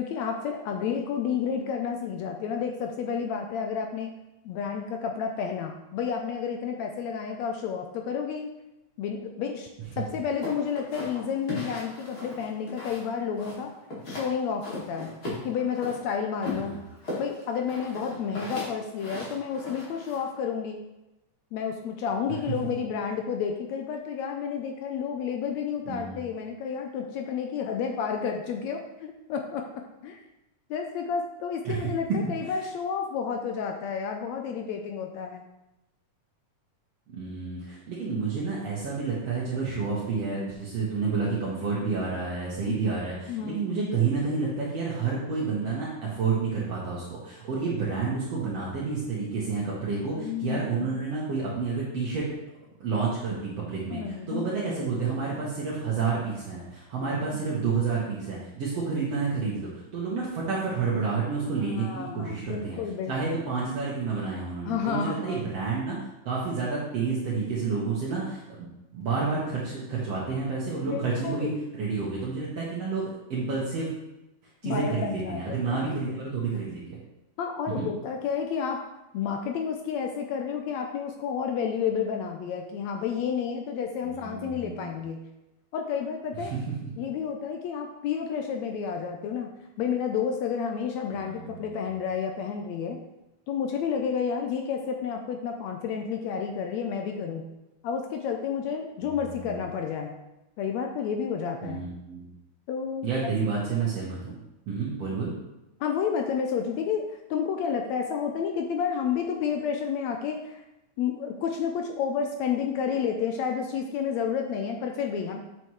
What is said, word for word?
क्योंकि आप फिर अगले को डिग्रेड करना सीख जाते हो ना। देख सबसे पहली बात है, अगर आपने ब्रांड का कपड़ा पहना, भाई आपने अगर इतने पैसे लगाए तो आप शो ऑफ तो करोगे भाई। सबसे पहले तो मुझे लगता है रीज़न भी ब्रांड के कपड़े पहनने का कई बार लोगों का शोइंग ऑफ होता है कि भाई मैं थोड़ा स्टाइल मार लूँ। भाई अगर मैंने बहुत महंगा पर्स लिया है तो मैं उसे बिल्कुल शो ऑफ करूँगी, मैं उसमें चाहूँगी कि लोग मेरी ब्रांड को देखें। कई बार तो यार मैंने देखा है लोग लेबल भी नहीं उतारते। मैंने कहा यार टुच्चेपने की हदें पार कर चुके हो जस्ट बिकॉज। तो इसलिए मुझे लगता है कई बार शो ऑफ बहुत हो जाता है यार, बहुत इरिटेटिंग होता है। लेकिन मुझे ना ऐसा भी लगता है चलो शो ऑफ भी है, जैसे तुमने बोला कि कंफर्ट भी आ रहा है, सही भी आ रहा है, लेकिन मुझे कहीं ना कहीं लगता है कि यार हर कोई बंदा ना अफोर्ड नहीं कर पाता उसको। और ये ब्रांड उसको बनाते भी इस तरीके से हैं कपड़े को कि यार उन्होंने ना कोई अपनी अगर टी शर्ट लॉन्च कर दी पब्लिक में तो वो पता है कैसे बोलते हैं, हमारे पास सिर्फ हज़ार पीस हैं, हमारे पास सिर्फ दो हज़ार पीस है, जिसको खरीदना है खरीद लो। तो लोग ना फटाफट हड़बड़ाहट में उसको लेने की कोशिश करते हैं, चाहे वो पाँच हज़ार की ना बनाया उन्होंने। तो मुझे लगता है ये ब्रांड ना काफ़ी ज़्यादा तेज़ तरीके से लोगों से ना बार बार खर्च खर्चवाते हैं पैसे, और लोग खर्चने को भी रेडी हो गए। तो मुझे लगता है कि ना लोग इम्पल्सिव चीज़ें खरीद लेते हैं, अगर ना भी खरीदने वाले तो भी खरीद लेते हैं। हाँ, और होता क्या है कि आप मार्केटिंग उसकी ऐसे कर रहे हो कि आपने उसको और वैल्यूएबल बना दिया कि हाँ भाई ये नहीं है तो जैसे हम सांस ही नहीं ले पाएंगे। और कई बार पता है ये भी होता है कि आप पीयर प्रेशर में भी आ जाते हो ना। भाई मेरा दोस्त अगर हमेशा ब्रांडेड कपड़े पहन रहा है या पहन रही है तो मुझे भी लगेगा यार ये कैसे अपने आप को इतना कॉन्फिडेंटली कैरी कर रही है, मैं भी करूँ। अब उसके चलते मुझे जो मर्जी करना पड़ जाए, कई बार तो ये भी हो जाता है। तो यार तेरी बात से मैं सहमत हूँ, बोल बोल। हाँ वही मतलब मैं सोच रही थी कि तुमको क्या लगता है, ऐसा होता नहीं कितनी बार हम भी तो पीयर प्रेशर में आके कुछ न कुछ ओवर स्पेंडिंग कर ही लेते हैं, शायद उस चीज़ की हमें ज़रूरत नहीं है पर फिर भी हम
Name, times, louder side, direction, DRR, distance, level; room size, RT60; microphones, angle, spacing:
voice 1, 0.0-4.1 4.5-8.5 9.0-9.7 10.0-13.7 14.1-15.1 15.4-16.7 17.2-20.8 21.5-29.7 30.0-30.2 30.7-35.4 42.7-42.9 43.3-43.6 50.1-50.9 53.9-54.5 57.2-57.4 61.7-63.1 64.7-65.4 70.8-71.6 74.6-76.0 77.4-78.8 79.1-85.2 85.7-86.5 87.0-89.5 89.8-93.0 93.5-97.5 97.8-100.1 100.6-101.8 102.7-103.1 105.1-105.2 105.8-107.1 107.3-110.6 111.0-115.4, left 7 dB, 80° left, 3 dB, 1.8 m, -30 dB
sound 1, 10.4-13.1 13.4-14.3 14.6-16.0 16.4-20.2, left 2 dB, 35° left, 2.8 m, -37 dB
voice 2, 25.9-26.2 31.6-31.8 32.4-32.5 37.1-52.3 52.8-62.8 63.1-66.0 66.3-68.7 68.9-73.9 74.6-77.0 77.7-77.9 84.1-84.9 86.4-86.6 91.1-91.6 99.0-99.6 101.6-102.3 103.0-104.4 104.7-105.3, right 4 dB, 60° right, -7 dB, 2.4 m, -30 dB
7.9 x 7.1 x 3.1 m, 0.94 s
omnidirectional pair, 3.4 m